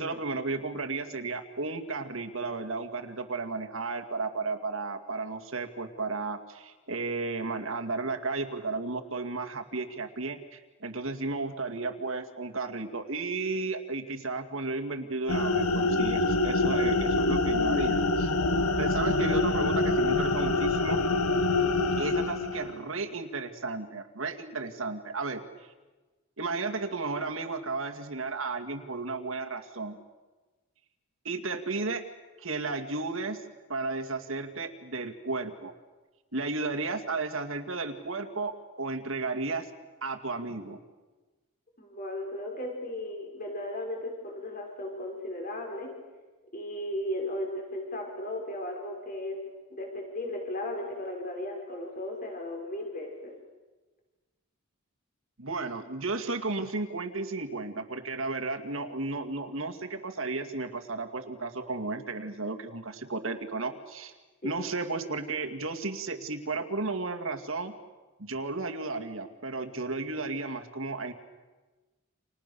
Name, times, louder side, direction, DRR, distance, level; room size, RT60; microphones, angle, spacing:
voice 1, 0.0-18.3 18.8-21.0 21.9-25.4 26.4-30.0 31.2-32.0 32.4-33.4 33.7-35.7 36.3-39.7 40.0-40.8 55.4-64.1 64.4-67.7 68.2-71.1, right 3 dB, 60° right, 5 dB, 2.2 m, -33 dB
sound 1, 15.3-22.8, left 2 dB, 85° left, 1.5 m, -26 dB
voice 2, 41.8-45.9 46.5-49.4 49.7-53.3 64.4-64.6, left 1 dB, 40° left, 2 dB, 6.0 m, -36 dB
30.0 x 27.5 x 7.0 m, 1.2 s
head